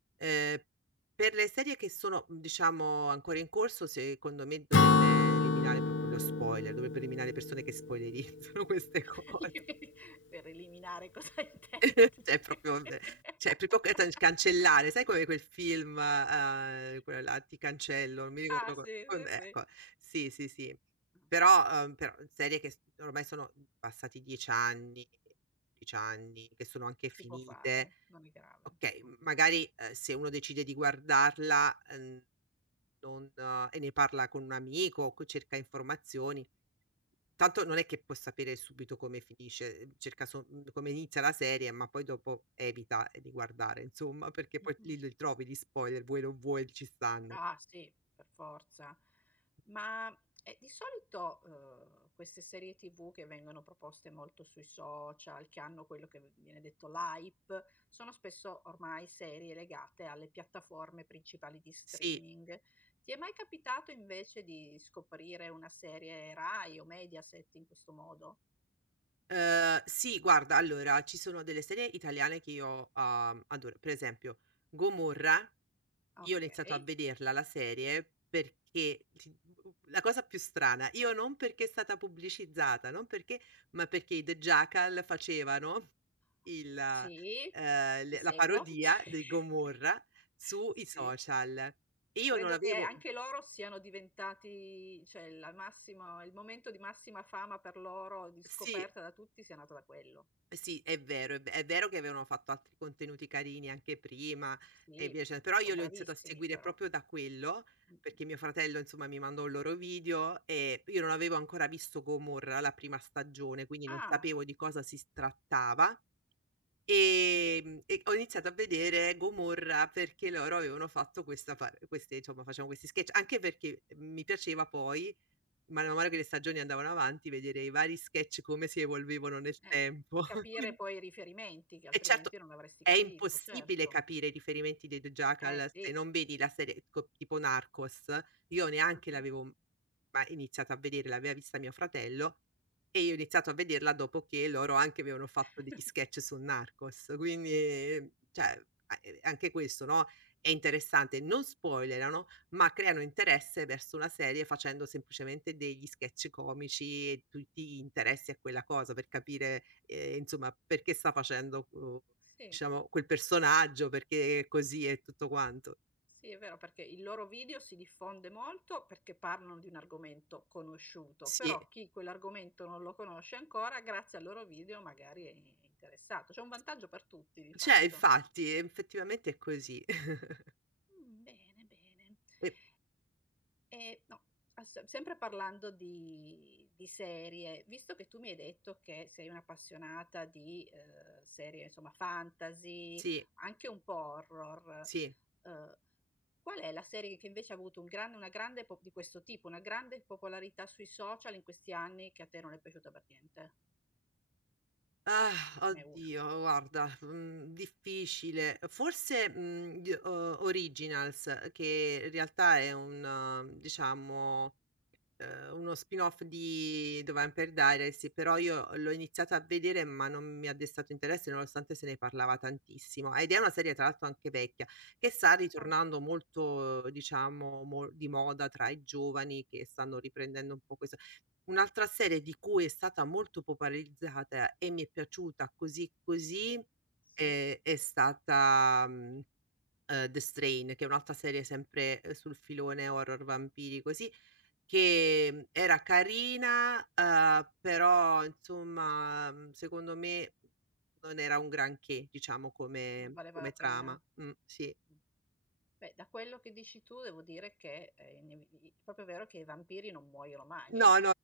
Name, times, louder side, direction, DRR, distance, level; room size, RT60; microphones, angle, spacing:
voice 1, 0.2-0.6 1.2-9.2 11.8-12.4 12.6-13.1 13.4-20.8 21.3-22.7 23.0-23.5 23.8-25.0 25.9-27.9 28.8-32.2 33.0-36.4 37.4-47.4 61.9-62.2 69.3-74.3 74.7-75.5 76.2-78.0 78.3-79.0 79.3-79.5 79.9-83.4 83.7-85.9 86.5-87.1 87.5-90.0 90.5-91.7 92.2-92.9 98.6-98.8 100.5-104.6 105.0-105.9 106.3-107.6 108.1-116.0 116.9-125.1 125.7-130.8 131.9-132.3 132.9-138.3 138.5-139.5 140.1-142.3 142.9-145.7 146.0-146.1 146.3-148.6 148.9-150.1 150.4-152.3 152.5-159.6 159.9-162.0 162.5-165.7 171.3-171.6 177.5-180.4 182.4-182.5 193.0-193.2 194.9-195.1 205.1-214.5 215.2-230.6 231.0-231.2 231.5-236.6 237.2-239.2 239.9-244.1 244.7-250.3 251.0-254.7 260.7-261.1, right 4 dB, 70° right, 5.1 m, -33 dB
Acoustic guitar / Strum, 4.7-8.3, left 3 dB, 90° left, 0.8 m, -28 dB
voice 2, 9.1-11.8 12.5-12.6 12.9-13.6 18.5-19.6 21.1-21.3 27.2-28.8 44.6-45.0 47.3-47.9 48.4-49.0 49.7-50.2 50.5-68.4 76.2-76.9 86.9-87.6 88.1-89.4 90.4-90.6 90.9-91.1 92.3-100.3 104.9-106.7 107.9-108.2 113.9-114.2 129.6-129.8 130.3-133.2 133.5-134.0 135.4-135.9 145.4-145.8 153.2-153.3 162.2-162.6 166.2-177.7 180.9-182.7 183.7-184.2 184.6-194.9 195.4-195.8 196.5-203.5 205.7-206.1 225.6-225.7 237.2-237.4 253.0-254.0 254.9-255.0 255.8-261.0, left 1 dB, 10° left, 7.8 m, -47 dB
open air
head